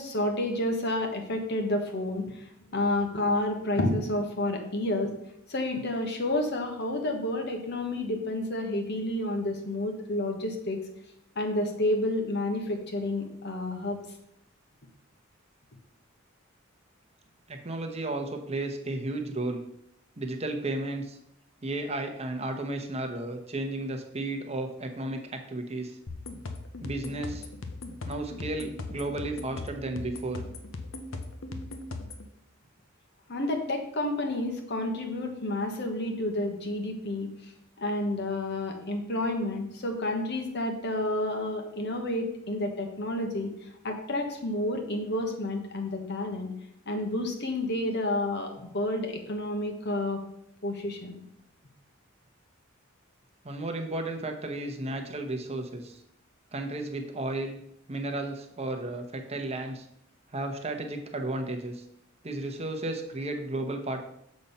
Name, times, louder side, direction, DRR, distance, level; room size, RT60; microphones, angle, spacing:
voice 1, 0.0-5.1 5.5-10.8 11.3-14.0 33.3-37.3 37.8-43.5 43.8-46.5 46.9-50.2 50.6-51.2, left 1 dB, 55° left, 4 dB, 1.2 m, -30 dB
voice 2, 17.5-19.6 20.2-21.2 21.6-26.0 26.8-27.5 28.0-30.4 53.4-56.0 56.5-57.6 57.9-59.9 60.3-61.8 62.2-64.0, right 2 dB, 30° right, 4 dB, 0.9 m, -33 dB
sound 1, 26.1-32.3, left 3 dB, 75° left, 0.8 m, -39 dB
7.0 x 4.3 x 5.4 m, 0.75 s
head